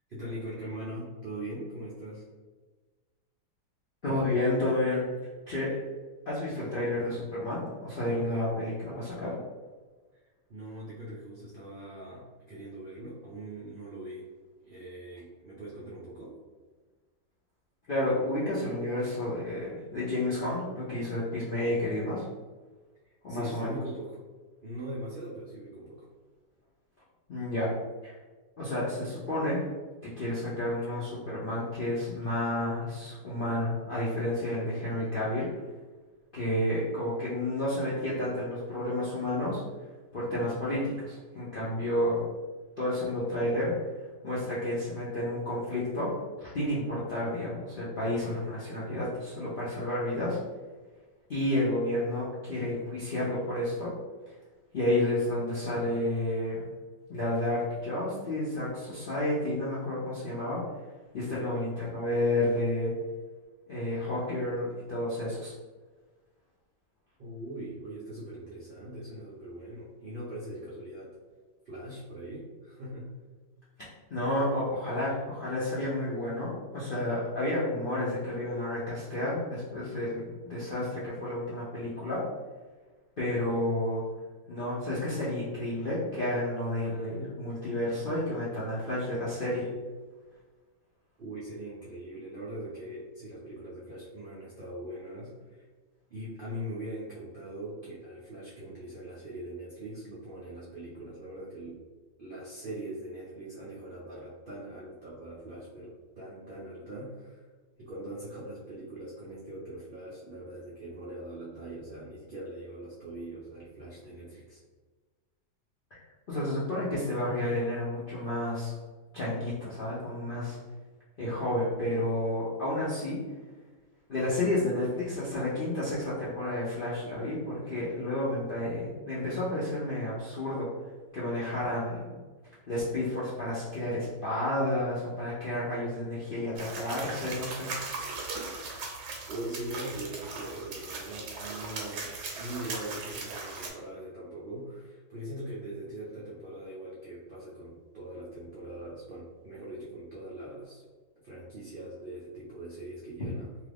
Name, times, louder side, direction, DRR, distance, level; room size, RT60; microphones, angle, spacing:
voice 1, 0.1-2.2 10.2-14.3 14.6-16.4 23.3-24.2 24.6-26.1 61.4-61.6 67.2-71.2 71.6-73.2 91.2-95.7 96.1-101.8 102.2-107.4 107.8-114.6 139.3-142.1 142.3-150.8 151.2-153.5, right 1 dB, 90° right, -7 dB, 0.4 m, -41 dB
voice 2, 4.0-5.0 5.5-5.8 6.3-9.4 17.9-22.3 23.2-23.7 27.3-27.7 28.0-28.1 28.6-29.6 30.0-35.5 36.3-39.6 40.1-42.2 42.8-43.7 44.2-46.1 46.4-50.4 51.3-53.9 54.7-56.7 57.1-60.6 61.1-62.9 63.7-65.5 74.1-82.2 83.2-84.0 84.5-89.7 116.3-118.7 119.1-120.6 121.2-123.2 124.1-130.7 131.1-132.2 132.7-137.7 153.2-153.3, left 1 dB, 70° left, -9 dB, 0.5 m, -31 dB
sound 1, 136.6-143.7, right 3 dB, 75° right, 1.2 m, -38 dB
2.9 x 2.4 x 3.3 m, 1.3 s
omnidirectional pair, 1.8 m